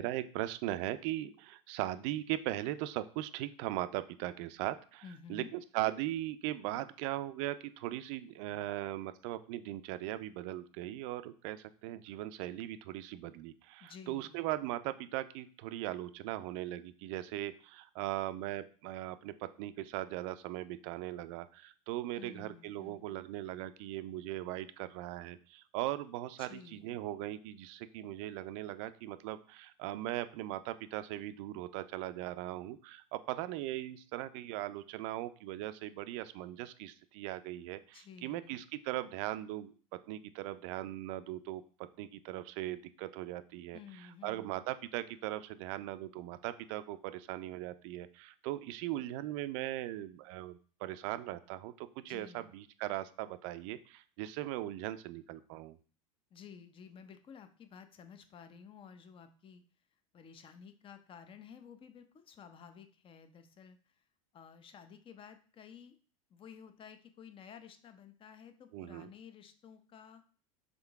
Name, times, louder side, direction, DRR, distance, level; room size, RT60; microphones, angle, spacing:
voice 1, 0.0-5.0 5.3-43.8 44.2-55.8 68.7-69.1, right 14 dB, 60° right, 13 dB, 0.4 m, -39 dB
voice 2, 5.0-5.5 13.8-14.4 22.1-23.1 26.4-26.9 37.9-38.6 43.7-44.6 52.0-52.4 56.3-59.6 60.1-63.8 64.3-66.0 66.3-70.2, left 7 dB, 30° left, 9 dB, 0.6 m, -53 dB
3.7 x 3.6 x 3.4 m, 0.42 s
hypercardioid pair, 90°, 18 cm